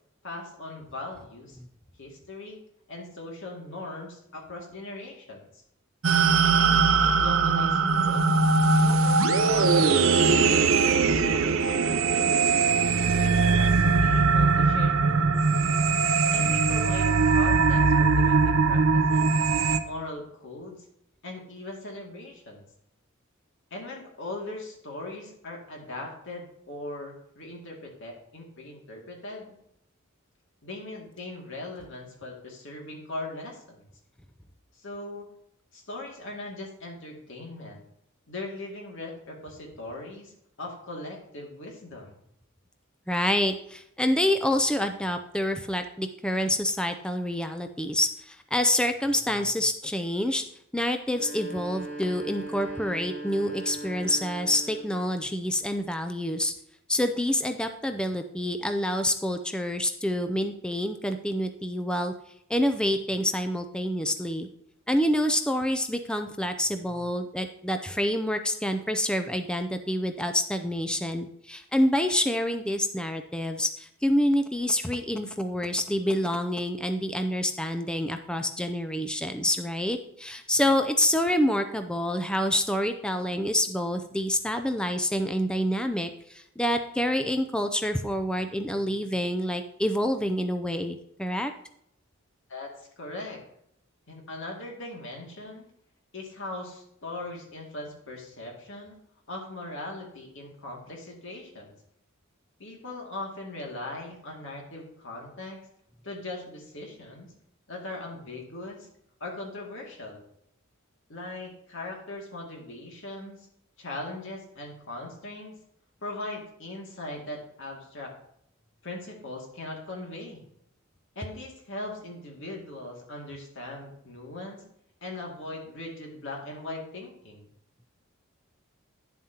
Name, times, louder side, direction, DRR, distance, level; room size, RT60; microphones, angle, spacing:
voice 1, 0.2-1.6 2.0-2.6 2.9-5.4 6.5-8.4 8.8-12.7 13.2-15.3 16.3-19.3 19.8-20.8 21.2-22.6 23.7-29.6 30.6-33.9 34.8-35.3 35.7-37.8 38.3-40.3 40.6-42.2 92.5-93.4 94.1-95.7 96.1-99.0 99.3-101.7 102.6-105.6 106.0-107.3 107.7-108.9 109.2-110.2 111.1-113.5 113.8-115.6 116.0-118.1 118.8-120.4 121.2-124.6 125.0-127.4, left 2 dB, 65° left, 0 dB, 2.3 m, -39 dB
sound 1, 6.0-19.8, right 4 dB, 70° right, 0.6 m, -21 dB
voice 2, 43.1-50.4 50.7-56.5 56.9-62.1 62.5-64.5 64.9-91.5, left 1 dB, 5° left, 7 dB, 0.5 m, -27 dB
sound 2, 51.0-55.1, right 1 dB, 35° left, 3.4 m, -39 dB
10.5 x 7.3 x 2.9 m, 0.73 s
head